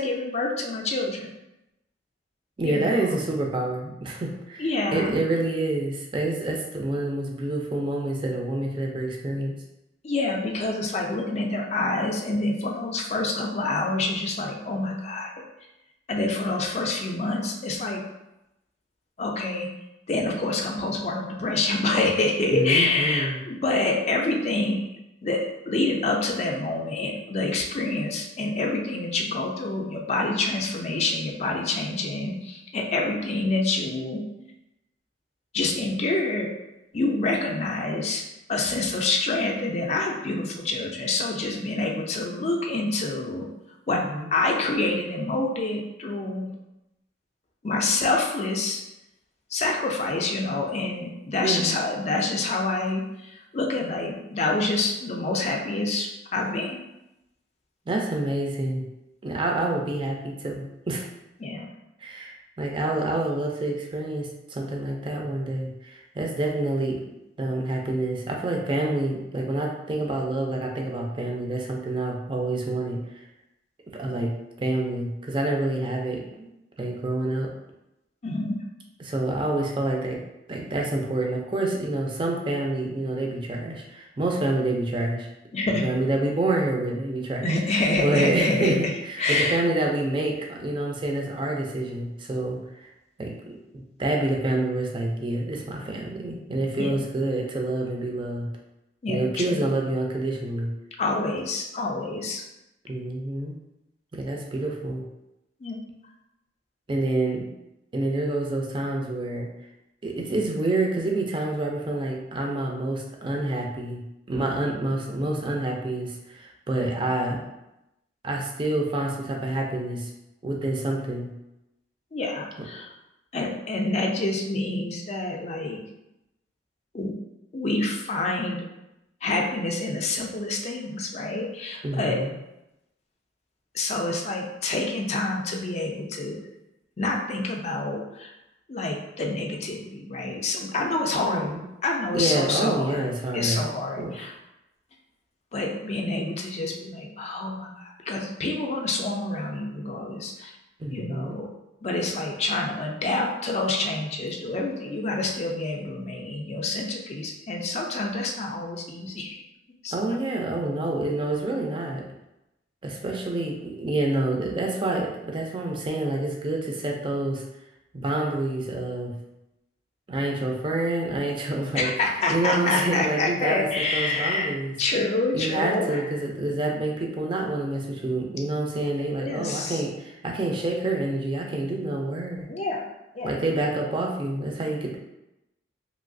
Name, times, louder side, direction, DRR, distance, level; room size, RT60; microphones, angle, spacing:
voice 1, 0.0-1.3 2.6-3.1 4.6-5.1 10.0-15.3 16.1-18.0 19.2-19.7 20.1-24.8 25.2-34.2 35.5-36.5 36.9-38.2 38.5-43.5 43.9-44.0 44.3-46.5 47.6-48.8 49.5-56.8 61.4-61.7 78.2-78.6 85.5-85.8 87.4-88.8 89.2-89.6 96.8-96.9 99.0-99.6 101.0-102.4 105.6-105.8 122.1-122.9 123.3-125.8 126.9-127.2 127.5-128.6 129.2-132.2 133.7-136.4 137.0-138.3 138.7-141.5 141.8-143.1 143.3-144.3 145.5-150.5 150.9-151.5 151.8-159.4 159.8-160.2 171.7-174.5 174.8-176.0 179.2-179.8 182.5-182.9 183.1-183.3, left 2 dB, 35° left, 1 dB, 0.4 m, -27 dB
voice 2, 2.6-4.6 4.9-9.5 22.5-23.4 43.9-44.3 51.4-51.8 57.9-58.8 59.2-61.1 62.0-67.0 67.4-73.2 73.9-74.3 74.6-76.5 76.8-77.5 79.0-80.2 80.5-85.3 85.8-87.5 88.0-92.9 93.2-98.5 99.1-100.7 102.8-103.6 104.1-105.0 106.9-107.4 107.9-109.5 110.0-114.0 114.3-117.4 118.2-120.1 120.4-121.3 122.7-122.8 131.8-132.4 141.2-141.6 142.1-143.6 144.0-144.3 150.8-151.4 159.9-162.0 162.8-167.4 167.9-169.1 170.1-171.9 172.3-174.7 175.3-182.5 183.2-185.0, right 2 dB, 30° right, 0 dB, 0.4 m, -27 dB
3.0 x 2.7 x 2.6 m, 0.90 s
head